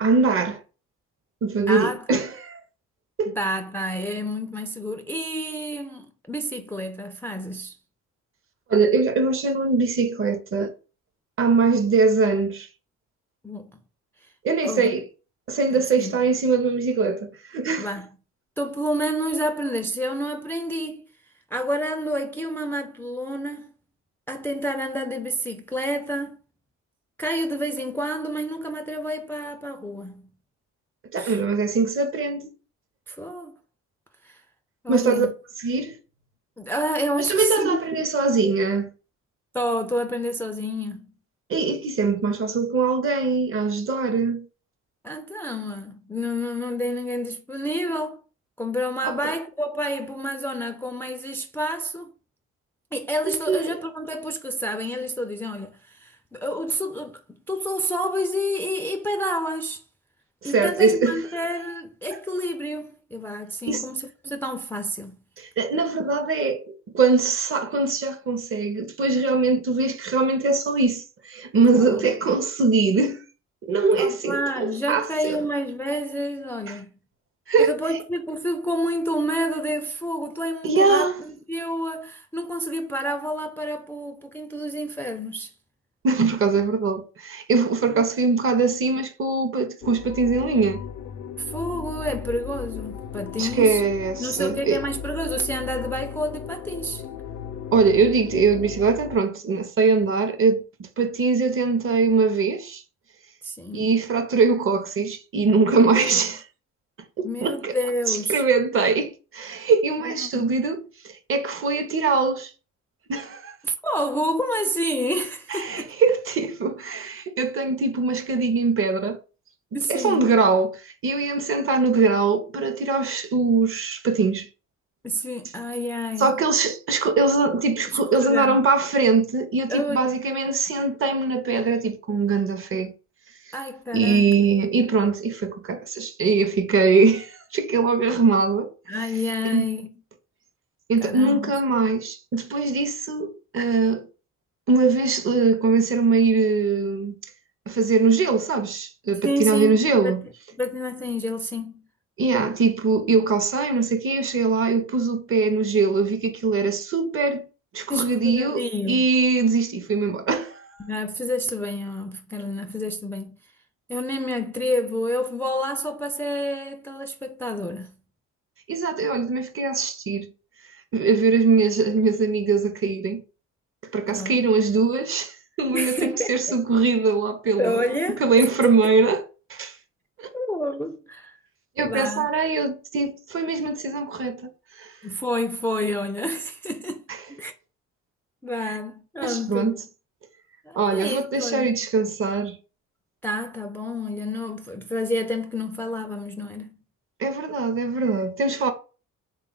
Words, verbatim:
Andar. Ah, Devagarinho. tá. Tá, tá. É muito mais seguro. E hum, bicicleta, fazes? Olha, eu, já- eu acho que ando de bicicleta há mais de dez anos. Bom, Eu nem olha, sei se ainda sei estar sim. em cima de uma bicicleta. Vá. Tu pelo menos já aprendeste. Eu não aprendi. Agora ando aqui uma matulona a tentar andar de bicicleta. Caio de vez em quando, mas nunca me atrevo a ir para a rua. Tá, mas é assim que se aprende. Fogo. Mas estás a Olha, conseguir. ah, eu Mas acho que também estás a sim. aprender sozinha. Estou a aprender sozinha. E, e isso é muito mais fácil com alguém a ajudar. Então, não, não, não tem ninguém disponível. Comprei uma Opa, bike, vou para ir para uma zona com mais espaço. E eles, to- eu já porque perguntei para os que sabem, eles todos dizem, olha, o- o- tu só sobes e, e, e pedalas. E certo, tentas isso, manter equilíbrio. Eu vá assim, como isso, se fosse tão fácil. na verdade é quando se, sa- quando se já consegue, depois realmente tu vês que realmente é só isso. Mas até Fogo. conseguir não é assim tão Opa, já caiu fácil. mais vezes, olha. E depois fico, fico com muito medo de fogo, tu é muito Yeah. rápido e eu eh, não consegui parar, vou lá parar para o quinto dos infernos. Por acaso é verdade. Eu por acaso fui um bocado assim, mas com, o pat- com os patins em linha. Fogo é perigoso. Patins, não sei o que é que é Esquece. mais perigoso, se andar de bike ou de patins. Olha, eu digo, eu de bicicleta, pronto, sei andar. Eu- de patins eu tentei uma vez e Sim. fraturei o cóccix e nunca mais, Meu nunca mais Deus. experimentei. E o mais estúpido é que foi atirá-los. Fogo, como assim? Eu, tipo, eu tenho tipo uma escadinha em pedra, é só um Sim, degrau, e eu ia-me sentar no degrau para tirar os, os patins. sim, ai, Só ai. que eles, esco- eles, tipo, esco- eles andaram Escorregaram. para a frente e eu, tipo, Ai, basicamente sentei-me na pedra, tipo, com um grande fé. ai, caraca. E, e pronto, e foi com caraças. E eu fiquei, fiquei logo arrumada. Ai, En- ai, Então, caramba. nunca mais. Depois disso, ah, uma vez ah, convenceram-me a ir ah, a fazer no gelo, sabes? Ah, Sim, Patinagem no sim. gelo. Pati- Patinação em gelo, sim. E ah, tipo, eu calcei, não sei o quê, eu cheguei lá, eu pus o pé no gelo, eu vi que aquilo era super escorregadio Escorregadio. e desisti, fui-me embora. Ah, fizeste bem, ó, Carolina, fizeste bem. Eu nem me atrevo, eu vou lá só para ser telespectadora. Exato, eu, olha, também fiquei a assistir, a ver as minhas, as minhas amigas a caírem, que por acaso Pronto. caíram as duas, uma ainda teve que ser socorrida lá pela, Olha. pela enfermeira. Eu a Vá. pensar, ai, eu, tipo, foi mesmo a decisão correta. Foi, foi, olha. Vá, Mas pronto. pronto, olha, É vou-te isso, deixar ir olha. descansar. Tá, tá bom, olha, não, fazia tempo que não falávamos, não era? É verdade, é verdade. Temos falado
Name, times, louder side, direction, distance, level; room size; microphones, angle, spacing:
voice 1, 0.0-0.6 1.4-2.6 3.2-3.3 8.7-10.7 11.4-12.7 14.4-15.0 15.5-17.9 31.1-32.5 34.9-35.3 35.6-36.0 37.3-38.9 41.5-44.4 49.0-49.2 53.5-53.7 60.4-61.2 63.6-63.8 65.4-73.2 73.6-75.4 76.7-76.8 77.5-77.7 80.6-81.2 86.0-90.8 93.4-94.8 97.7-102.8 103.7-106.4 107.2-107.7 108.1-110.9 111.3-112.5 113.1-113.5 115.5-119.2 119.9-124.5 126.2-132.9 133.9-138.7 139.5-139.7 140.9-144.1 144.7-147.2 147.7-150.2 152.2-157.4 157.7-160.8 168.7-170.3 170.9-173.2 173.9-177.8 178.2-179.2 179.5-179.7 180.2-180.3 181.8-184.5 184.8-184.9 187.1-187.2 189.2-189.8 190.8-192.6 197.2-198.7, right 4 dB, 45° right, 0.6 m, -22 dB
voice 2, 1.7-2.2 3.3-7.8 13.4-13.8 14.6-15.0 15.7-16.2 17.8-18.1 18.6-21.1 21.5-23.7 24.3-26.4 27.2-30.3 31.2-31.4 33.1-33.5 34.2-34.4 34.8-35.3 36.6-37.8 39.5-41.1 45.0-48.2 48.6-52.1 52.9-57.2 57.5-59.8 60.4-65.2 71.7-72.1 74.0-76.9 77.6-85.5 87.8-88.0 91.4-93.8 94.2-97.0 103.4-103.9 105.6-106.2 107.2-108.4 110.0-110.6 113.6-115.9 119.7-120.2 125.0-126.3 128.1-128.6 129.7-130.1 133.5-134.3 138.9-139.9 141.0-141.5 149.2-150.2 150.6-151.8 157.9-159.1 160.8-163.4 163.9-167.9 174.1-174.5 175.7-176.6 177.6-178.2 180.3-181.4 181.8-182.3 185.0-187.0 187.3-187.5 188.4-189.8 190.7-191.7 193.2-196.8, equal, 10° left, 0.3 m, -29 dB
sound 1, 89.8-99.2, left 8 dB, 65° left, 0.5 m, -36 dB
3.4 x 2.3 x 3.7 m
cardioid pair, 90°, 30 cm